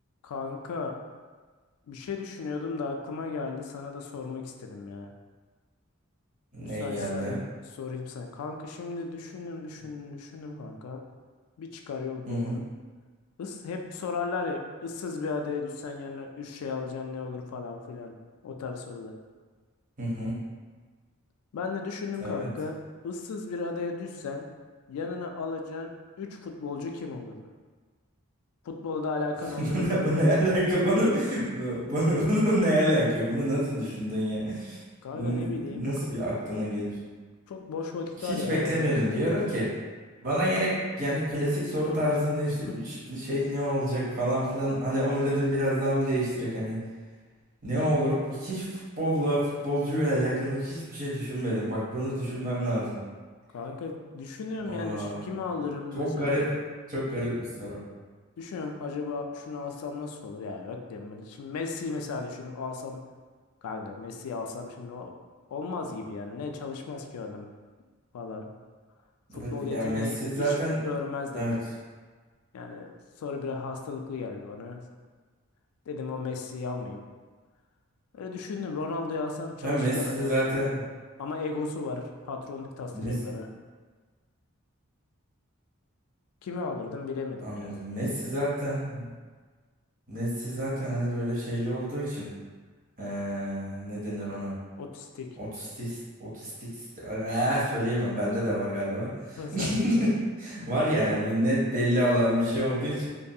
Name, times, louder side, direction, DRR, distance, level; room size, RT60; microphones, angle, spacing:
voice 1, 0.2-0.9 1.9-5.1 6.6-7.3 7.7-11.0 11.6-12.6 13.4-18.1 18.4-19.1 21.5-22.8 23.0-24.5 24.9-25.9 26.2-27.4 28.6-30.2 35.0-35.9 37.5-39.1 42.6-42.8 53.5-56.3 58.4-63.0 63.6-65.1 65.5-67.5 68.1-68.5 69.3-71.6 72.5-72.9 73.2-74.8 75.9-77.0 78.1-80.7 81.2-83.5 86.4-87.8 94.8-95.3 99.4-100.1, left 4 dB, 80° left, 4 dB, 0.3 m, -35 dB
voice 2, 6.5-7.4 12.3-12.6 20.0-20.4 22.2-22.5 29.6-34.8 35.1-36.9 38.2-39.7 40.2-46.8 47.6-53.0 54.7-55.2 55.9-56.5 56.9-57.8 69.4-70.8 71.3-71.6 79.6-80.8 82.9-83.2 87.4-89.1 90.1-92.3 93.0-94.5 95.4-96.7 97.0-103.1, equal, 40° right, -7 dB, 0.8 m, -28 dB
2.6 x 2.3 x 2.6 m, 1.4 s
head